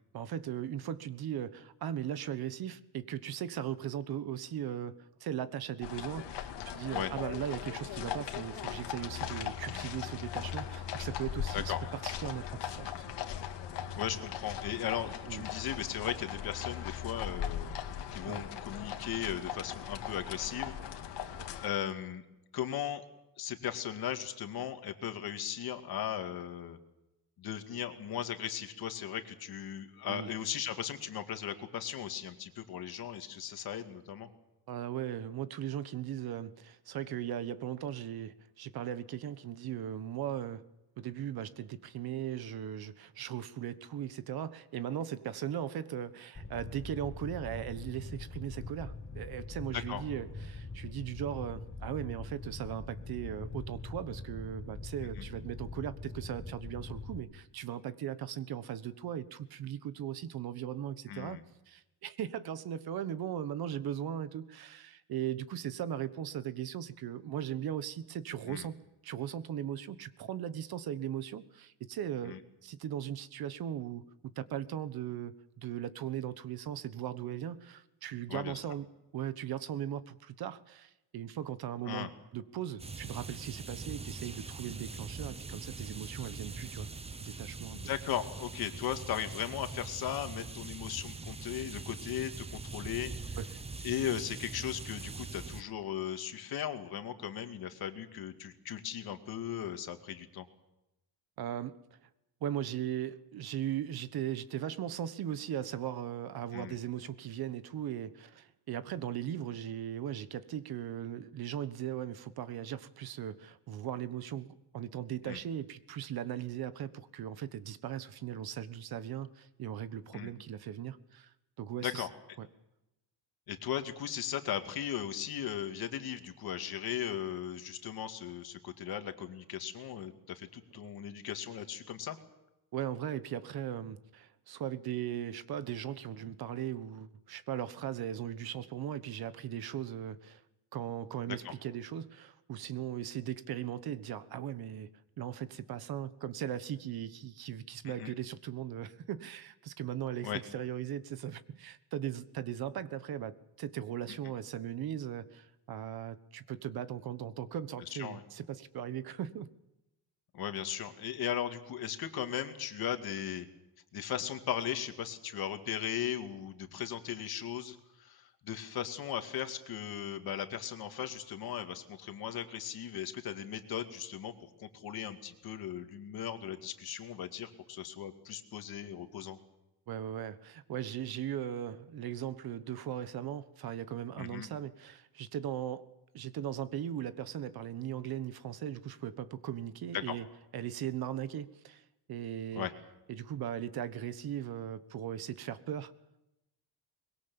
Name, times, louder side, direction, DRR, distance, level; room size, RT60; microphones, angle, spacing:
voice 1, 0.1-12.9 15.3-15.4 18.3-18.4 21.3-21.4 30.0-30.3 34.7-40.6 41.0-61.4 61.7-68.7 69.0-72.3 72.6-78.9 79.1-86.9 87.2-87.8 93.4-93.5 101.4-101.8 102.4-121.3 121.6-122.1 122.4-122.5 132.7-140.4 140.7-144.9 145.2-159.5 179.9-185.9 186.1-190.3 190.5-191.8 192.1-192.7 193.1-195.9, right 10 dB, 60° right, 14 dB, 1.3 m, -38 dB
sound 1, 5.8-21.7, left 9 dB, 80° left, 2.2 m, -39 dB
voice 2, 13.9-20.7 21.6-22.2 22.5-23.0 23.4-26.8 27.4-34.3 49.7-50.0 55.2-55.3 61.1-61.4 68.5-68.7 72.2-72.4 78.3-78.6 81.8-82.1 86.2-86.3 87.7-93.4 93.8-100.5 106.5-106.8 115.2-115.4 120.1-120.3 121.8-122.1 123.5-132.2 141.3-141.4 147.8-148.1 150.2-150.4 157.9-158.2 160.3-163.5 163.9-174.3 174.6-179.4 184.2-184.5 189.9-190.2 192.5-192.7, left 10 dB, 60° left, 7 dB, 2.2 m, -37 dB
Fire, 46.3-57.2, left 3 dB, 30° left, 2.8 m, -43 dB
sound 2, 82.8-95.6, right 4 dB, 15° right, 0.8 m, -43 dB
23.5 x 21.5 x 7.1 m, 0.92 s
cardioid pair, 155°, 42 cm